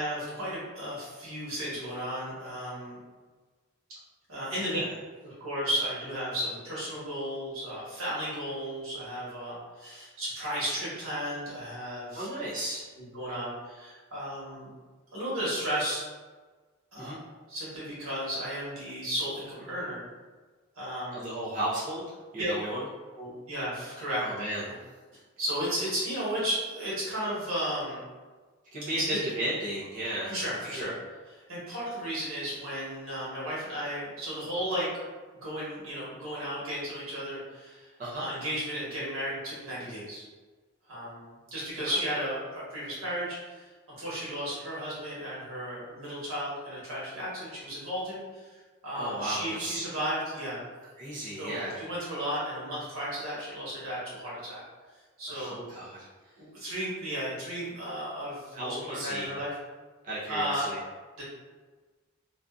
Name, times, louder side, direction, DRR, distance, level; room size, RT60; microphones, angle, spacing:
voice 1, 0.0-3.0 4.3-4.8 5.2-12.3 13.1-14.7 15.1-16.0 16.9-17.1 17.5-20.0 20.7-21.3 22.4-22.5 23.2-24.2 25.4-28.0 30.3-30.9 31.5-34.9 35.4-40.2 40.9-43.7 44.0-50.6 51.3-54.6 55.2-55.7 56.4-59.5 60.3-60.7 61.2-61.3, equal, 85° right, -8 dB, 1.3 m, -34 dB
voice 2, 12.1-12.9 17.0-17.2 21.1-22.8 24.2-24.7 28.7-30.9 38.0-38.2 41.9-42.0 48.9-49.8 51.0-51.8 55.3-56.3 58.5-59.3 60.0-60.8, right 1 dB, 40° right, -9 dB, 0.6 m, -35 dB
2.6 x 2.4 x 2.3 m, 1.4 s
head